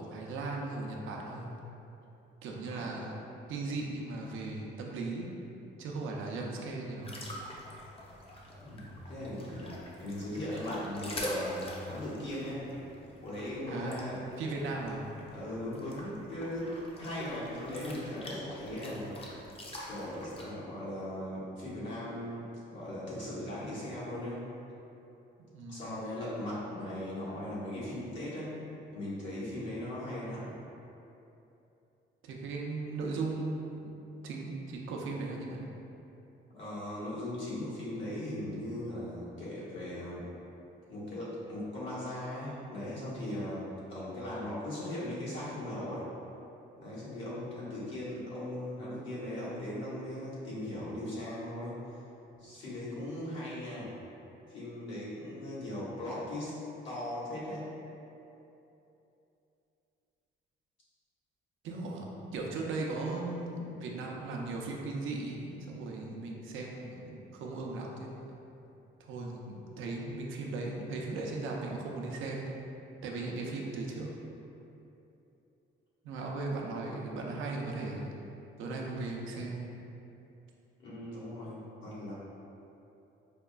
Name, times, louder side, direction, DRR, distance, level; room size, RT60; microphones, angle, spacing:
voice 1, 0.0-1.6 2.4-3.2 3.5-5.3 5.8-7.2 13.7-14.1 14.4-15.1 25.4-25.9 29.5-29.8 32.2-33.9 34.2-35.7 47.4-47.5 61.6-62.1 62.3-68.4 69.0-72.5 73.0-74.1 76.0-78.1 78.6-79.7, right 3 dB, 80° right, -1 dB, 0.5 m, -37 dB
sound 1, 7.0-20.4, left 1 dB, 30° left, 0.6 m, -44 dB
voice 2, 8.6-9.7 10.0-12.7 13.2-14.2 15.3-16.7 17.0-19.2 19.8-24.4 25.7-28.6 28.9-30.5 36.5-40.2 40.9-46.1 46.8-52.0 52.4-53.9 54.5-56.5 56.8-57.7 80.8-82.1, left 1 dB, 75° left, -9 dB, 1.2 m, -38 dB
5.1 x 2.4 x 2.2 m, 2.9 s
cardioid pair, 90°, 20 cm